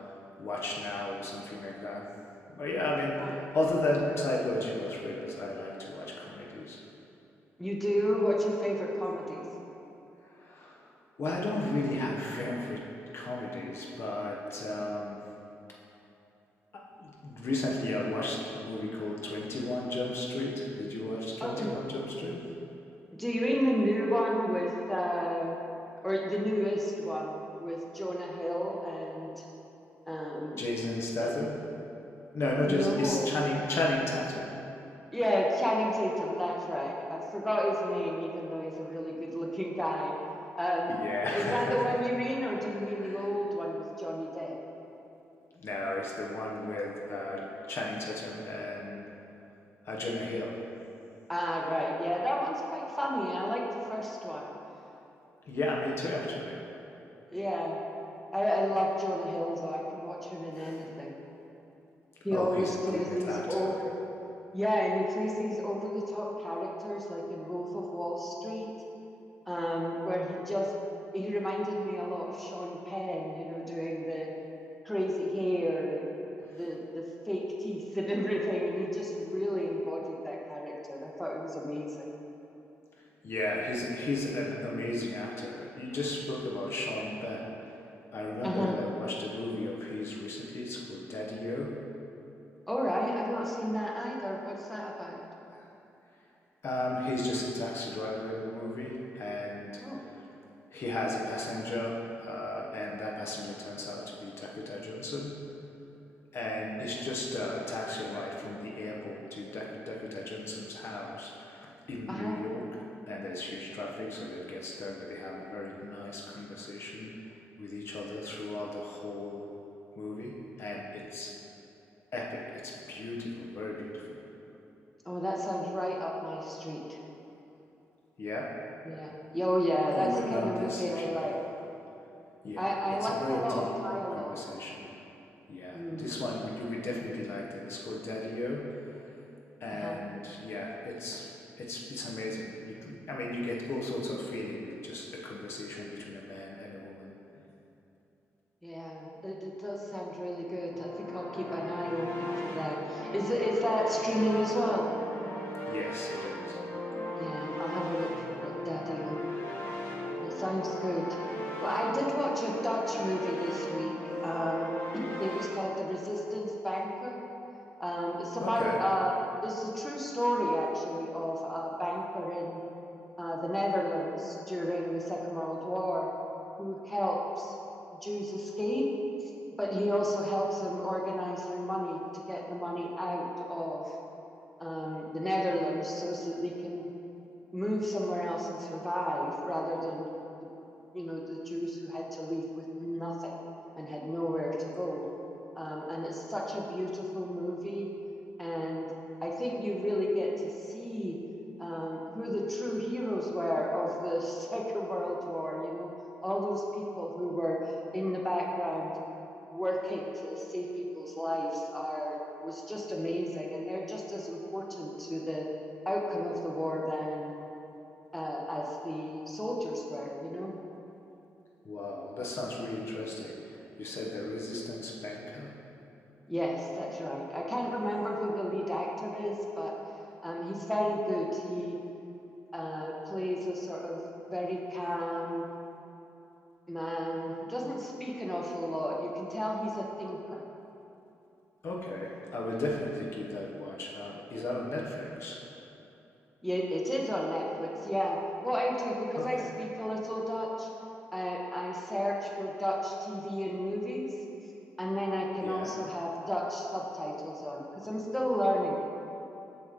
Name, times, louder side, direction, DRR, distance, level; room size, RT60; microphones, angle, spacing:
voice 1, 0.0-2.1 2.5-6.8 10.2-10.8 11.2-12.8 13.1-15.2 17.0-22.5 30.6-31.6 32.3-34.5 40.9-42.0 42.6-43.3 45.6-49.1 49.8-50.6 55.5-56.6 60.5-60.8 62.3-63.7 83.2-87.7 88.1-91.7 95.5-95.6 96.6-99.8 100.1-100.2 100.7-105.4 106.3-112.6 113.1-117.1 117.6-119.4 120.0-121.3 122.1-124.2 128.2-128.5 129.9-131.2 132.4-132.7 133.0-133.8 134.1-134.9 135.5-138.9 139.6-147.1 155.7-156.6 168.4-168.8 221.6-225.5 241.6-245.4 249.1-249.5 255.4-255.7, left 2 dB, 55° left, -2 dB, 1.0 m, -35 dB
voice 2, 7.6-9.4 21.4-21.7 23.2-25.6 26.0-29.4 30.1-30.6 31.2-31.3 32.7-33.3 35.1-40.1 40.6-41.0 41.3-44.6 51.3-54.5 57.3-57.8 58.3-61.1 62.2-64.0 64.5-68.7 69.5-70.7 71.1-74.3 74.8-76.1 76.5-82.0 88.4-88.8 92.7-95.2 99.8-100.0 112.1-112.4 125.0-127.0 128.8-131.4 132.6-134.4 135.7-136.1 139.7-140.0 148.6-154.9 157.2-159.2 160.2-161.2 161.6-167.2 167.8-172.6 173.2-176.1 176.6-177.5 178.0-178.8 179.6-182.0 182.3-183.9 184.6-186.8 187.5-190.1 190.9-193.3 193.7-195.0 195.5-197.9 198.4-198.9 199.2-201.2 201.6-205.9 206.2-206.6 207.0-207.6 207.9-208.9 209.5-215.5 215.9-217.3 218.1-220.5 226.3-229.7 230.2-231.7 232.5-234.0 234.3-235.4 236.7-240.4 246.4-248.2 248.4-250.7 251.1-254.1 254.8-258.7, equal, ahead, -3 dB, 1.0 m, -32 dB
feel good, 150.7-165.5, left 1 dB, 70° left, 1.6 m, -37 dB
6.7 x 6.2 x 3.6 m, 2.9 s
cardioid pair, 85°, 5 cm